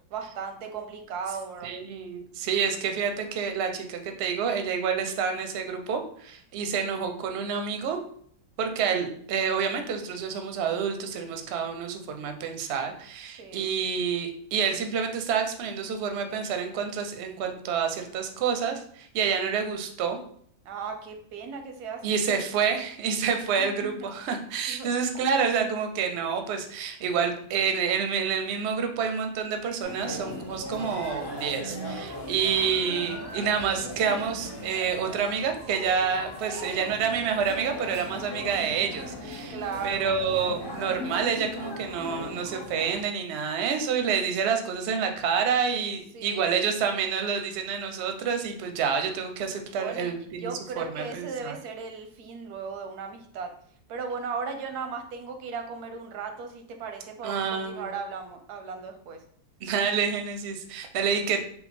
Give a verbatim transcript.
bastante complicado, ¿verdad? Sí, sí, es que fíjate que la chica que te digo, ella igual estaba en ese grupo y se enojó con un amigo porque a él, eh, obviamente nosotros ya somos adultos, tenemos cada uno su forma de pensar Sí, y, y él simplemente estaba exponiendo su forma de pensar en cuanto a, en cuanto a ciertas cosas y a ella no le gustó. ah, qué pena que sea Y se así. fue, y se fue del grupo. Entonces, claro, o sea, como que no, pues igual en el, en el mismo grupo hay un montón de personas, somos como diez Y, y nada más quedamos eh, otra amiga, que ella, pues ella no era mi mejor amiga, pero era más amiga de ellos. Claro. Pero normal, ella como que no, no se ofende ni nada de eso y les dice las cosas en la cara y igual Sí. ellos también nos lo dicen a nosotros y pues ya yo tengo que aceptar, Bueno, él tiene yo su creo forma de que ese debe pensar. ser el fin luego de una amistad. Pero bueno, ahora yo nada más tengo que ir a comer un rato. Si te parece, podemos Ah, continuar hablamo- hablando después. dale, Génesis, dale, ¿y qué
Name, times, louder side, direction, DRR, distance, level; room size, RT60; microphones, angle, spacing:
voice 1, 0.1-1.7 13.4-13.7 20.7-22.0 23.6-24.1 24.7-24.9 36.5-36.9 39.5-40.1 46.1-46.4 49.8-50.1 50.4-53.5 53.9-59.2, right 5 dB, 90° right, 5 dB, 1.2 m, -36 dB
voice 2, 1.6-8.0 8.6-20.2 22.0-39.6 39.8-51.6 57.2-57.9 59.6-61.4, right 6 dB, 65° right, 5 dB, 0.7 m, -28 dB
Brazilian Family Restaurant, 29.8-43.0, left 1 dB, 45° left, 0.3 m, -38 dB
3.8 x 2.2 x 4.2 m, 0.62 s
omnidirectional pair, 1.6 m